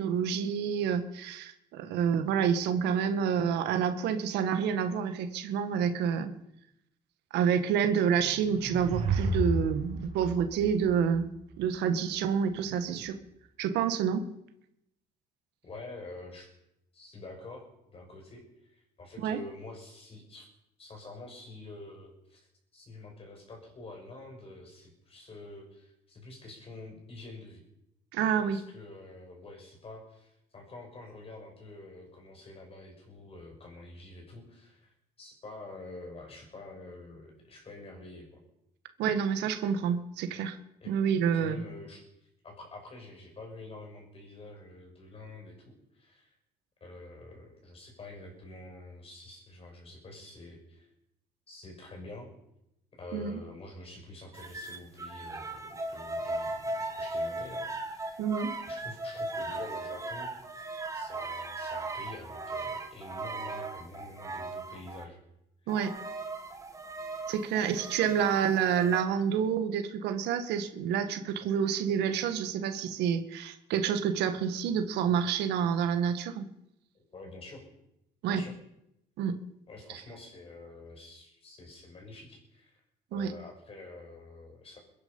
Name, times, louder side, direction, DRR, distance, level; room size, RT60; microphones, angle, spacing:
voice 1, 0.0-6.3 7.3-11.3 11.6-13.2 13.6-14.2 19.2-19.4 28.1-28.6 39.0-40.6 40.9-41.6 53.1-53.4 58.2-58.5 65.7-65.9 67.3-76.5 78.2-78.4 79.2-79.4 79.9-80.0 83.1-83.3, right 7 dB, 85° right, 8 dB, 1.8 m, -28 dB
sound 1, 8.3-11.6, right 2 dB, 40° right, 2.2 m, -32 dB
voice 2, 15.6-16.5 16.9-20.5 20.8-27.6 28.5-38.3 40.8-40.9 41.2-42.0 42.4-46.3 46.8-50.9 51.5-52.3 52.9-58.2 58.7-65.2 77.0-77.6 78.3-78.5 79.7-82.8 83.1-84.8, left 2 dB, 35° left, 1 dB, 6.9 m, -47 dB
sound 2, 54.3-65.0 65.7-69.0, right 2 dB, 20° right, 2.1 m, -37 dB
22.0 x 10.5 x 5.6 m, 0.82 s
cardioid pair, 110°, 17 cm